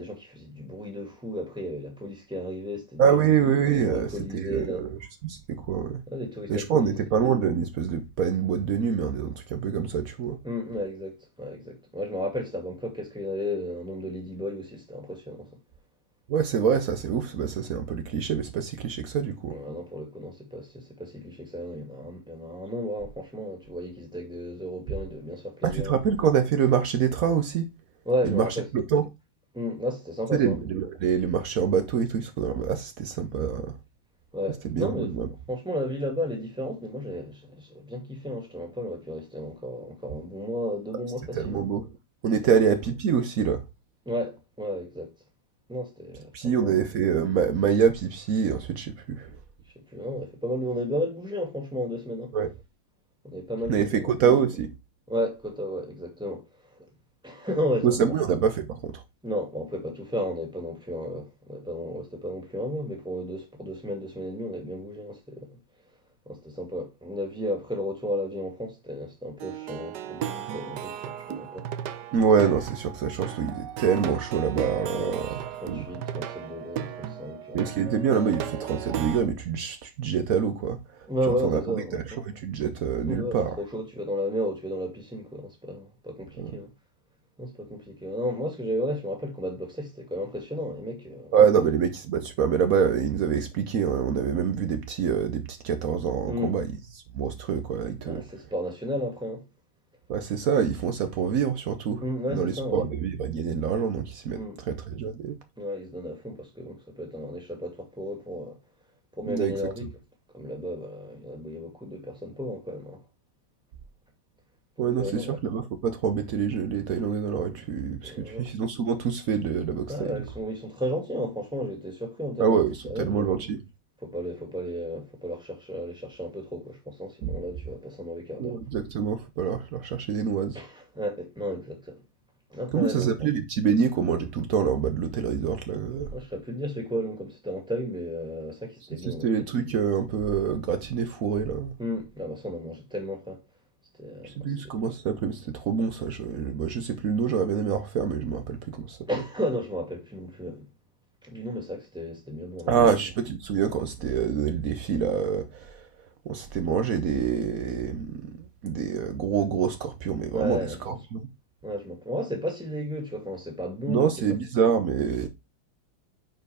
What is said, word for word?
des gens qui faisaient du bruit de fou. Après, il y avait la police qui arrivait, c'était Ah oui, oui, oui, devenu euh, c'était. alcoolisé. Là. Euh, je sais pas c'était quoi, ouais. Ah, les touristes Mais je crois qu'on n'était alcoolisés. pas loin d'une espèce de. Pas une boîte de nuit, mais un, un truc un peu comme ça, tu vois. Hum, ouais, exact. Ouais, exact. Moi, je me rappelle, c'était à Bangkok, qu'est-ce qu'il y en avait, euh, un nombre de ladyboys aussi, c'était impressionnant ça. Ouais, c'est vrai, ça, c'est ouf. Bah, ça, c'est un peu le cliché, mais c'est pas si cliché que ça, du coup. Ah non, pour le coup, non, c'est pas, c'est c'est pas si cliché que ça. Il y en a un, il y en a un nombre, hein, franchement, tu voyais qu'ils étaient avec des Européens, ils devaient bien se faire Ah, tu te plaisir. rappelles quand on a fait le marché des trains aussi? Ouais, Et je le me marché rappelle. flottant? Hum, ah, c'était Tu sympa sais, les, ça. les, les- les marchés en bateau et tout, ils sont dans la- Ah, c'était sympa. Ouais. Ça, c'était bien, Non, mais vraiment. franchement, la vie là-bas, elle est différente, mais moi, j'ai j'ai- j'ai bien kiffé, hein, je te mens pas, j'aurais pu rester encore, encore un bon mois, deux Ah, bons mois c'était facile. tellement beau. On était allé à Pipi aussi, là. Ouais, ouais, exact. Non, c'était. Pipi, on Franchement, avait fait euh, Ma- Maya, Pipi, et ensuite, je sais plus. je sais plus, non, on a fait pas mal, on avait pas mal bougé, hein, franchement, en deux semaines. Hein. Ouais. On avait pas mal On avait fait bougé. Koh Tao aussi. Ouais, Kota, ouais, exactement. Non, ouais, Koh sympa. Samui, on n'a pas fait, par contre. Non, bon, on pouvait pas tout faire, hein, on n'avait pas non plus, un- on avait pas, non- on restait pas non plus un mois, mais pour deux, pour deux semaines, deux semaines et demie, on avait bien bougé, hein, c'était non, c'était sympa. La vie après le retour à la vie en France, c'était c'était un peu chiant, c'était beaucoup, euh, je te mens pas. Ouais, non, c'est sûr que ça change tout. Il est tellement chaud là-bas. Oh, trente-huit, trente-sept degrés, trente-cinq. Mais ce qui était bien là-bas, il fait trente-sept degrés, mais tu, te tu te jettes à l'eau, quoi. Ouais, Tu ouais, retournes à c'est ça, Paris, t'as chaud et tu te jettes euh, nulle ouais, t'as part. trop chaud, tu vas dans la mer ou tu vas dans la piscine, quoi. C'est pas, pas compliqué. Hein. Non, c'est pas compliqué. Non, moi, ce que j'avais, ouais, je me rappelle, le combat de boxe, c'était quand même impressionnant. Les mecs, euh, Ouais, non, mais les mecs, ils se battent super. Mais là-bas, euh, ils nous avaient expliqué, hein, on avait même vu des petits, euh, des petites quatorze ans en hmm. combat. Ils sont monstrueux, quoi. Ils te... ah, c'est sport national après. Hein. Ouais, c'est ça, ils font ça pour vivre, surtout. Hmm, ouais, Dans c'est les ça, sports, ouais. de vivre et gagner de l'argent, donc ils s'y mettent Hmm. très très jeunes. et- Ouais, ils se donnent à fond parce que bon, ça peut être un échappatoire pour eux pour, euh, pour bien Ouais, gagner leur vie. exactement. Quoi. Comme là-bas, bah, il y a il y a beaucoup de personnes pauvres hein, quand même. Hein. Ouais, Donc, non, euh, c'est non, sûr que là-bas, faut pas trop embêter les, jeux- les Thaïlandais dans la rue, tu... parce que tu... euh, ils ont souvent tous fait de la boxe ah, thaï. ils sont, ils sont très gentils, hein, franchement, j'ai été surpris en Ah Thaïlande ouais, ils cette sont période. tellement euh, gentils. Faut pas les, faut pas les, euh, faut pas leur chercher, aller chercher un peu trop, quoi, je pense, hein, sinon là tu vas passer un mauvais quart d'heure. Ouais, exactement, faut pas leur, leur chercher des noises. Ouais, non, exactement. Comment Après, ça donc, s'appelait les petits beignets qu'on mangeait tout le temps là en bas de l'hôtel resort là? euh moi, je serais plus te dire c'est quoi, donc, comme c'était en taille, mais euh, c'est vrai qu'ils étaient bons. C'était les trucs euh, un peu euh, gratinés, fourrés là. Hum, ah bah ça, on en mangeait tellement, frère. C'était, euh, Je sais plus c'était- comment ça s'appelait, mais c'était trop bon ça. Je, bah, je sais plus le nom, j'aurais bien aimé en refaire, mais je me rappelle plus comment ça s'appelait. Ah non, je me rappelle plus non plus. euh, Du nom, mais c'est vrai que c'était c'était bien bon là-bas. Ah, je sais pas, tu te souviens quand c'était euh, donné le défi là, euh, on s'était mangé des, des euh, gros gros scorpions, mais vraiment des Ouais, scorpions. ouais, je m'en ouais, c'est pas si dégueu, tu vois, enfin, c'est pas bon, mais Non, c'est c'est pas. bizarre, mais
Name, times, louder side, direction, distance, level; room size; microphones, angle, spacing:
voice 1, 0.0-3.3 3.7-4.9 6.1-7.0 10.4-15.5 19.5-25.9 28.1-28.7 29.5-30.6 34.3-35.1 35.5-41.6 42.4-42.6 44.1-45.1 45.7-46.8 49.9-52.3 53.2-54.1 55.1-56.5 57.2-58.0 59.2-65.6 66.3-71.7 74.9-75.2 75.6-77.7 81.1-82.2 83.1-86.7 87.4-91.3 96.3-96.6 98.0-99.5 102.0-102.9 104.3-104.6 105.6-108.6 109.2-109.9 110.3-113.0 114.8-115.4 118.0-118.5 119.9-123.4 124.0-128.6 130.5-132.0 132.5-133.3 136.1-139.3 141.8-143.4 144.0-144.7 149.1-150.7 151.2-152.9 160.3-161.0 161.6-164.4, equal, ahead, 1.9 m, -33 dB
voice 2, 3.0-6.0 6.5-10.4 16.3-19.6 25.6-27.7 28.2-28.5 28.7-29.0 30.3-33.8 34.7-35.3 41.3-41.8 42.2-43.6 46.3-49.3 52.3-52.5 53.7-54.7 57.8-59.0 72.1-75.4 75.7-75.9 77.5-80.8 81.3-81.6 81.9-83.6 86.4-86.5 91.3-96.6 97.1-98.3 100.1-102.0 102.3-104.4 104.7-105.4 109.3-109.5 114.8-120.2 122.4-123.6 127.2-127.4 128.4-130.6 132.7-136.1 139.1-141.7 144.2-149.0 152.7-155.9 156.3-158.4 158.6-161.3 163.9-165.3, right 7 dB, 85° right, 0.7 m, -26 dB
Plucked string instrument, 69.4-79.2, right 10 dB, 70° right, 1.0 m, -35 dB
9.6 x 4.6 x 3.4 m
omnidirectional pair, 2.4 m